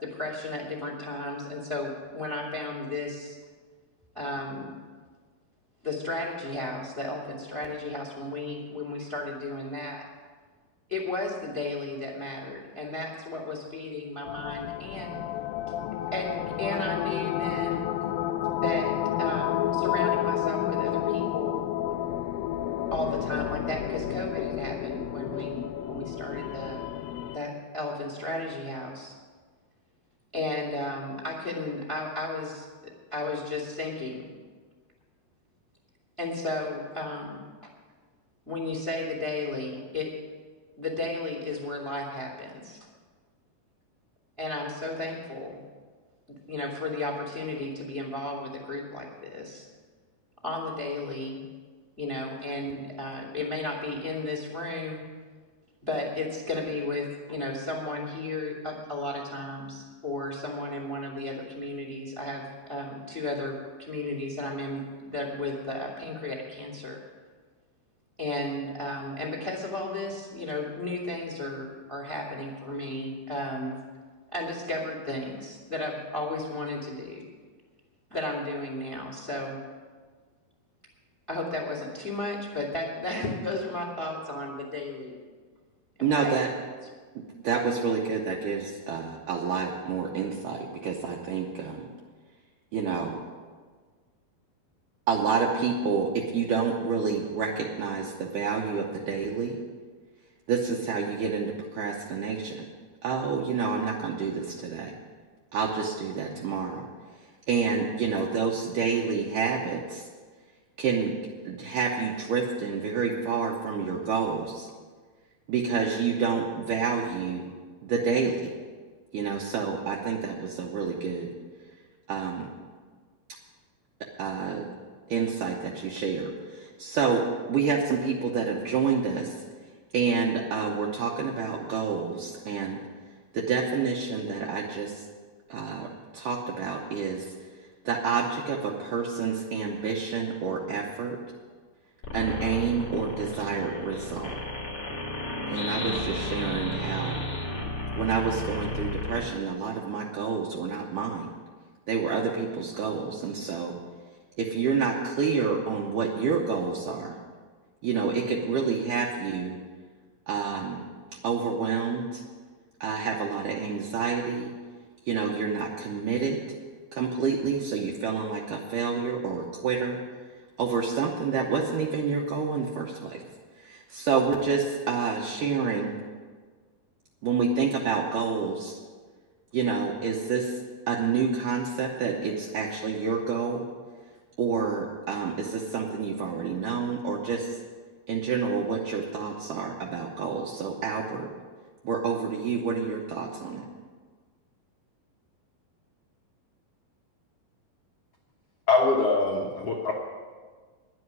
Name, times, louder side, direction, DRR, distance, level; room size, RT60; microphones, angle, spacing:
voice 1, 0.0-3.4 4.1-4.8 5.8-10.1 10.9-15.3 16.1-21.7 22.9-25.6 25.9-26.8 27.3-29.1 30.3-34.3 36.2-37.4 38.4-40.2 40.8-42.9 44.4-45.6 46.3-49.6 50.4-51.4 52.0-55.1 55.8-67.0 68.2-73.8 74.3-77.3 78.1-79.6 81.3-85.2 86.0-86.4, left 2 dB, ahead, -2 dB, 1.3 m, -34 dB
sound 1, 14.2-27.4, left 12 dB, 90° left, 1.9 m, -30 dB
voice 2, 86.0-86.5 87.4-91.9 92.7-93.2 95.1-99.6 100.5-102.7 103.0-104.9 105.5-106.9 107.5-110.1 110.8-114.7 115.5-117.5 117.8-118.5 119.1-121.3 122.1-122.5 124.2-124.7 125.1-127.2 127.5-129.4 129.9-132.8 133.3-134.9 135.5-137.3 137.9-141.2 142.1-144.3 145.5-147.2 148.0-151.3 151.9-153.7 154.4-157.2 157.8-159.6 160.3-160.9 161.2-162.2 162.8-164.5 165.1-166.4 166.9-170.0 170.6-173.2 173.6-175.9 177.2-178.8 179.5-180.6 180.9-183.6 184.4-187.6 188.1-191.3 191.8-193.6, right 5 dB, 70° right, -1 dB, 2.2 m, -28 dB
sound 2, 142.0-149.2, left 1 dB, 40° left, 1.3 m, -33 dB
voice 3, 198.7-199.9, left 3 dB, 75° left, -2 dB, 1.3 m, -23 dB
11.0 x 7.8 x 9.6 m, 1.5 s
omnidirectional pair, 4.5 m